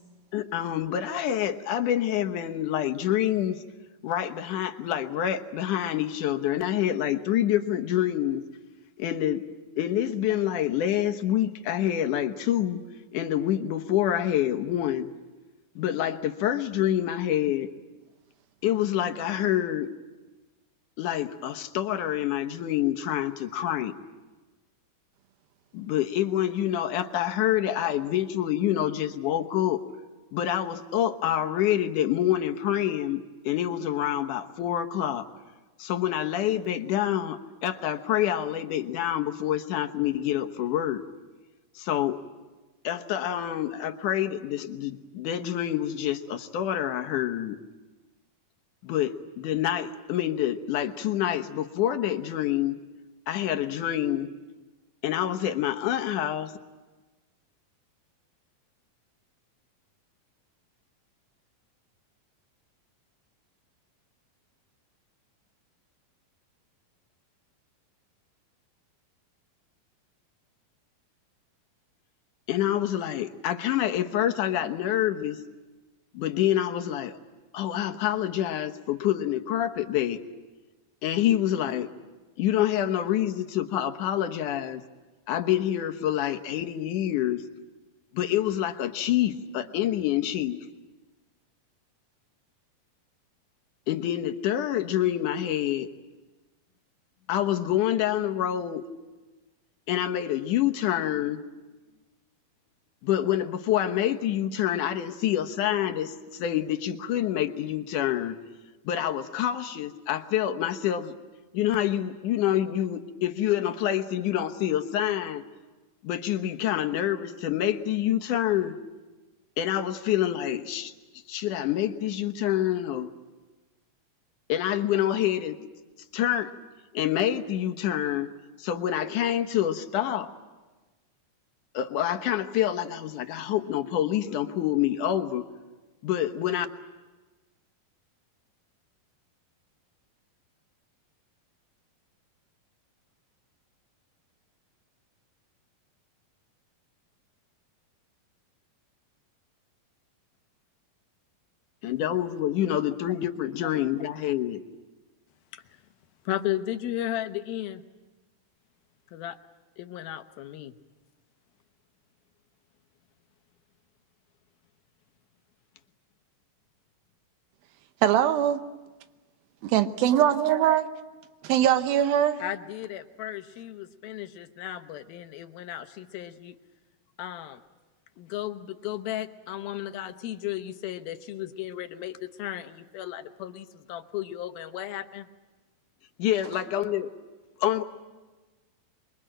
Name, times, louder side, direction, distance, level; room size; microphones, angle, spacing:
voice 1, 0.3-3.6 4.0-8.4 9.0-9.4 9.8-12.8 13.1-15.1 15.8-17.7 18.6-19.9 21.0-23.9 25.7-29.8 30.3-35.3 35.8-41.0 41.8-42.2 42.8-47.6 48.8-52.8 53.3-54.3 55.0-56.5 72.5-75.4 76.1-77.2 77.5-80.2 81.0-81.9 82.4-84.8 85.3-87.4 88.1-90.6 93.9-95.9 97.3-98.9 99.9-101.4 103.0-108.4 108.9-111.1 111.5-115.4 116.0-118.8 119.6-120.9 121.3-123.1 124.5-125.6 126.1-126.5 126.9-128.3 128.6-130.3 131.7-135.4 136.0-136.7 151.8-154.6 186.2-187.1 187.6-187.8, left 11 dB, 70° left, 2.4 m, -27 dB
voice 2, 156.3-157.8 159.1-159.4 159.8-160.8 172.4-176.6 177.2-177.6 178.2-185.3, left 13 dB, 85° left, 2.9 m, -35 dB
voice 3, 168.0-168.6 169.6-170.9 171.4-172.4, right 10 dB, 85° right, 2.9 m, -22 dB
27.5 x 23.0 x 9.0 m
omnidirectional pair, 4.1 m